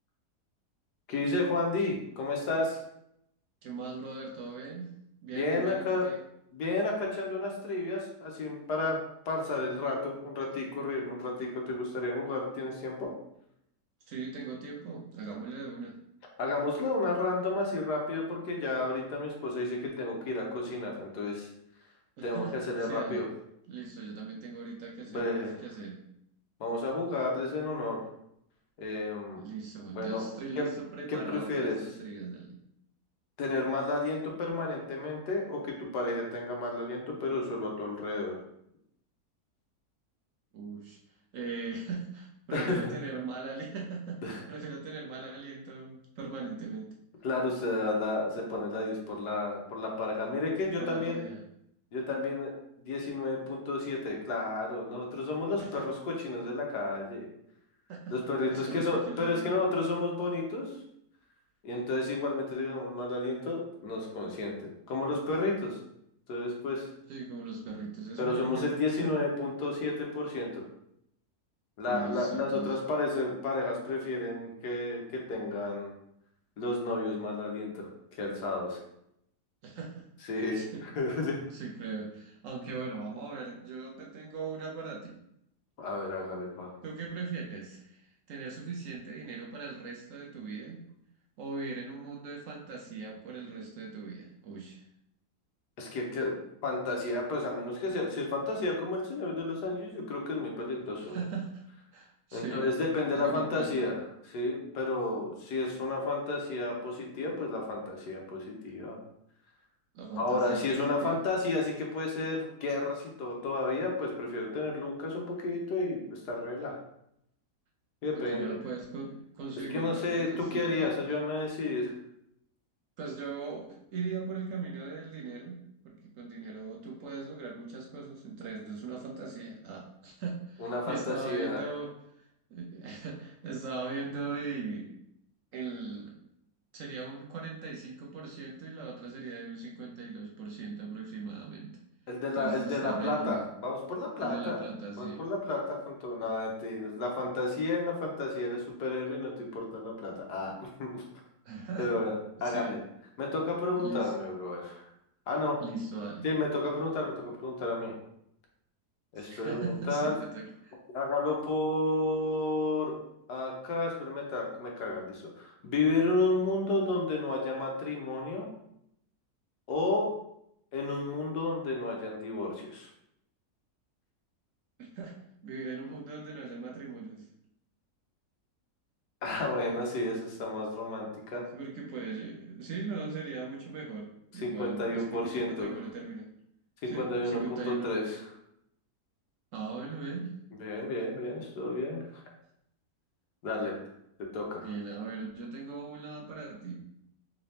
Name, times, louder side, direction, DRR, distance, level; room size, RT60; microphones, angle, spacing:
voice 1, 1.1-2.8 5.3-6.1 6.5-9.0 9.3-13.1 16.4-21.5 22.2-23.3 25.1-25.5 26.6-28.0 28.8-29.4 29.9-30.2 30.5-30.7 31.1-31.8 33.4-38.4 42.5-42.9 44.2-44.4 47.2-51.2 51.9-52.5 52.8-57.3 58.1-60.7 61.6-65.8 66.3-66.9 68.2-70.6 71.8-75.9 76.6-77.9 78.1-78.8 80.2-81.4 85.8-86.7 95.8-101.2 102.3-103.9 104.2-109.0 110.1-116.7 118.0-118.5 119.7-121.9 130.6-131.6 142.1-144.6 145.0-151.0 151.8-152.2 152.4-152.8 153.2-154.9 155.3-155.6 156.2-157.9 159.1-160.2 160.9-162.9 163.3-168.5 169.7-170.1 170.7-172.9 179.2-181.4 184.3-185.8 186.8-188.2 190.6-192.2 193.4-193.8 194.3-194.7, left 2 dB, 85° left, 0 dB, 1.4 m, -32 dB
voice 2, 3.6-4.9 5.2-6.2 14.1-15.9 22.2-22.5 22.8-23.2 23.7-26.0 29.4-32.6 40.5-41.0 41.3-46.9 50.8-51.4 55.6-55.8 57.9-58.1 58.5-59.6 67.1-69.1 71.9-72.7 79.6-80.3 80.5-80.8 81.5-85.2 86.8-90.8 91.4-94.9 101.0-101.6 101.9-102.6 103.1-103.8 109.9-111.2 118.1-120.9 123.0-131.9 132.2-135.0 135.5-136.1 136.7-141.8 142.3-143.5 144.2-145.2 151.4-151.9 152.4-152.7 153.8-154.1 155.6-156.3 159.1-160.8 174.8-175.2 175.4-177.3 181.5-186.3 186.8-187.9 189.5-190.3 194.6-196.8, right 4 dB, 65° right, -1 dB, 0.9 m, -39 dB
3.9 x 3.3 x 2.7 m, 0.76 s
omnidirectional pair, 1.7 m